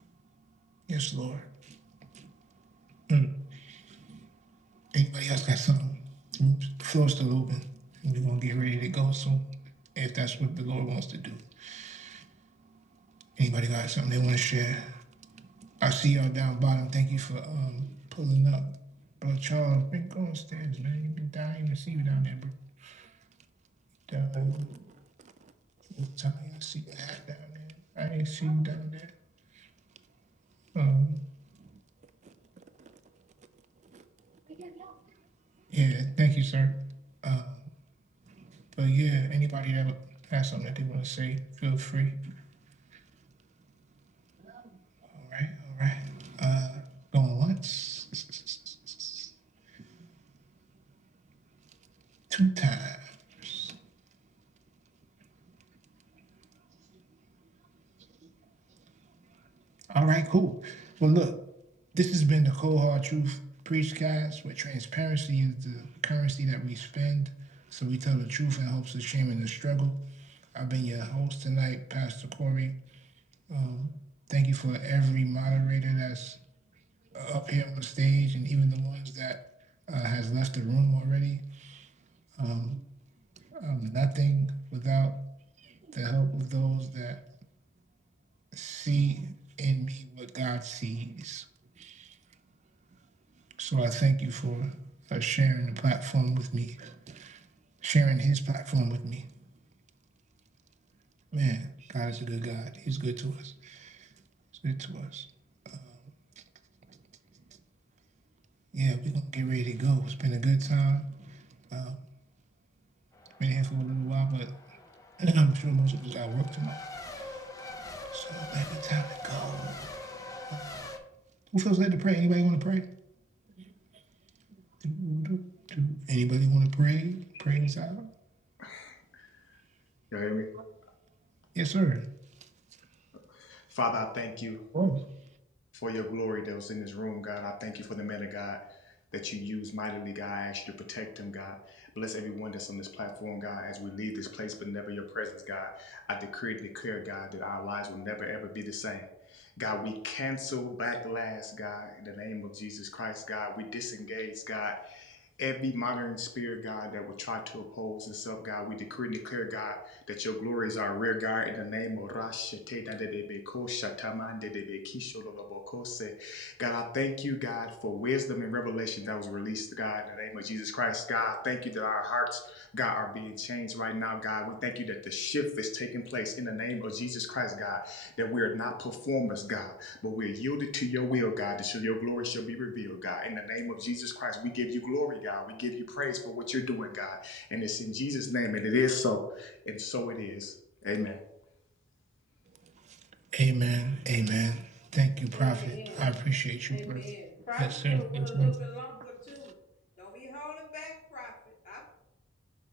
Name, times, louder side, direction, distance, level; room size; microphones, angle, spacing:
voice 1, 0.9-1.8 2.1-2.3 3.1-4.3 4.9-6.0 6.3-9.6 10.0-12.3 13.4-15.0 15.3-18.7 19.2-22.5 22.8-23.1 24.1-24.9 25.2-25.3 25.9-29.1 29.6-29.7 30.7-31.2 31.6-31.7 33.9-34.0 34.5-34.9 35.7-36.8 37.2-37.6 38.3-38.5 38.8-40.0 40.2-42.3 42.9-43.0 44.4-44.6 45.1-46.9 47.1-49.3 50.0-50.1 52.3-53.8 59.9-61.4 61.9-67.3 67.7-72.8 73.5-73.9 74.3-76.4 77.1-79.4 79.9-81.9 82.4-82.8 83.5-85.2 85.6-87.2 88.5-91.4 91.8-92.1 93.6-94.8 95.1-97.4 97.8-99.3 101.3-104.1 104.6-105.3 105.7-106.0 108.7-111.4 111.7-112.0 113.4-114.5 115.2-116.8 117.2-117.4 118.1-120.2 120.5-120.9 121.5-122.9 123.6-123.7 124.8-128.1 131.6-132.1 134.7-135.1 193.3-197.1 197.6-198.5, right 4 dB, 40° right, 0.4 m, -29 dB
Race car auto racing / Accelerating revving vroom / Mechanisms, 113.1-121.0, left 2 dB, 20° left, 0.6 m, -43 dB
voice 2, 128.6-129.3 130.1-130.5 133.3-134.6 135.8-190.5 190.8-191.2, left 2 dB, 80° left, 0.8 m, -34 dB
voice 3, 195.3-196.1 196.7-199.5 200.0-201.8, left 1 dB, 45° left, 2.3 m, -42 dB
6.2 x 5.3 x 4.5 m
head